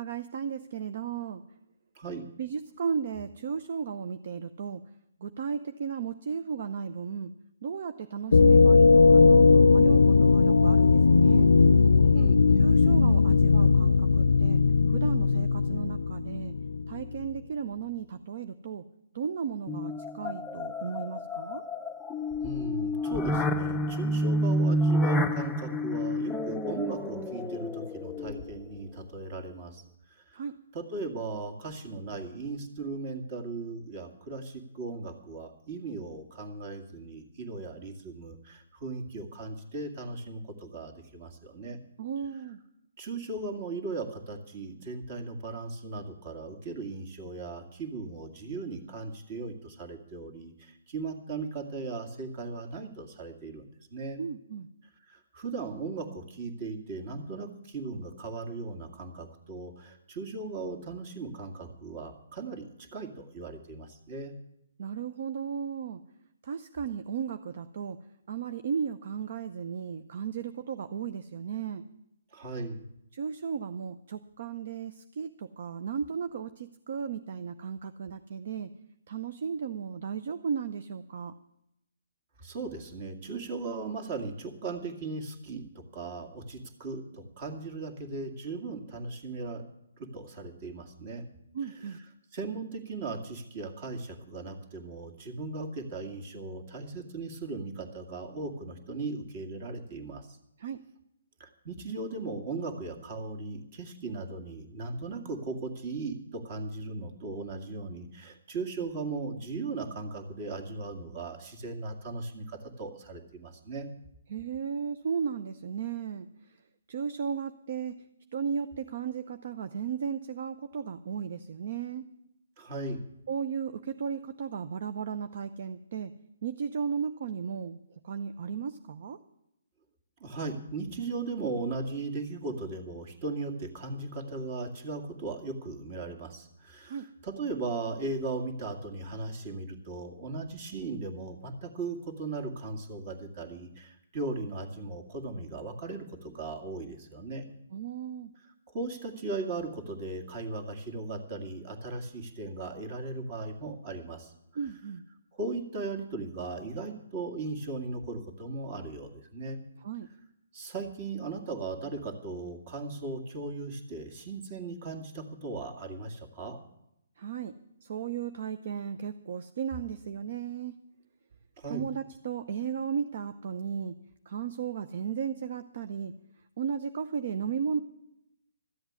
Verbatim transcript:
お伺いしたいんですけれど、はい。美術館で抽象画を見ていると、具体的なモチーフがない分、どうやって楽しめばいいのかなと迷うことがよくあるんですね。うんうん。抽象画を味わう感覚って、普段の生活の中で体験できるものに例えると、どんなものが近いと思いますか？うん、そうですね。抽象画を味わう感覚はよく音楽を聴いている時の体験に例えられます。はい。例えば歌詞のないインストゥルメンタルやクラシック音楽は意味を考えずに色やリズム、雰囲気を感じて楽しむことができますよね。おー。抽象画も色や形、全体のバランスなどから受ける印象や気分を自由に感じて良いとされており、決まった見方や正解はないとされているんですね。うんうん。普段音楽を聴いていて、なんとなく気分が変わるような感覚と、抽象画を楽しむ感覚はかなり近いと言われていますね。なるほど。確かに音楽だとあまり意味を考えずに感じることが多いですよね。はい。抽象画も直感で好きとかなんとなく落ち着くみたいな感覚だけで楽しんでも大丈夫なんでしょうか？そうですね。抽象画はまさに直感的に好きとか落ち着くと感じるだけで十分楽しめられるとされていますね。うんうん。専門的な知識や解釈がなくても自分が受けた印象を大切にする見方が多くの人に受け入れられています。はい。日常でも音楽や香り、景色などになんとなく心地いいと感じるのと同じように、抽象画も自由な感覚で味わうのが自然な楽しみ方とされていますね。へえ、そうなんですね。抽象画って人によって感じ方が全然違うことが多いですよね。はい。こういう受け取り方がバラバラな体験って日常の中にも他にありますか？はい。日常でも同じ出来事でも人によって感じ方が違うことはよく見られます。はい。例えば映画を見た後に話してみると、同じシーンでも全く異なる感想が出たり、料理の味も好みが分かれることが多いですよね。おー。こうした違いがあることで会話が広がったり、新しい視点が得られる場合もあります。うんうん。こういったやりとりが意外と印象に残ることもあるようですね。はい。最近あなたが誰かと感想を共有して新鮮に感じたことはありましたか？はい。そういう体験結構好きなんですよね。はい。友達と映画を見た後に感想が全然違ったり、同じカフェで飲み物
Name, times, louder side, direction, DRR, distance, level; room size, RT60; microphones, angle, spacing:
voice 1, 0.0-1.4 2.4-4.8 5.2-7.3 7.6-11.5 12.6-14.6 14.9-16.5 16.9-18.8 19.1-21.6 30.3-30.5 42.0-42.6 54.2-54.7 64.8-66.0 66.4-68.0 68.3-71.8 73.1-78.7 79.1-81.3 91.5-92.0 100.6-100.8 114.3-116.3 116.9-118.0 118.3-122.1 123.3-126.1 126.4-127.8 128.0-129.2 136.8-137.1 147.7-148.3 154.6-155.0 159.8-160.1 167.2-167.5 167.8-170.8 171.7-173.9 174.3-176.1 176.6-177.8, right 7 dB, 55° right, 11 dB, 0.6 m, -35 dB
sound 1, 8.3-17.0, left 4 dB, 80° left, 0.5 m, -19 dB
voice 2, 12.1-12.7 22.4-29.8 30.3-30.4 30.7-41.8 43.0-54.2 55.1-64.4 72.3-72.8 82.4-89.6 90.0-91.2 92.3-100.4 101.4-113.9 122.6-123.0 130.2-147.5 148.7-154.3 155.4-159.6 160.5-166.6 171.6-171.8, right 3 dB, 35° right, 5 dB, 2.1 m, -37 dB
sound 2, 19.7-28.8, equal, 5° left, 0.6 m, -29 dB
13.5 x 8.0 x 9.6 m, 0.82 s
hypercardioid pair, 145°, 0 cm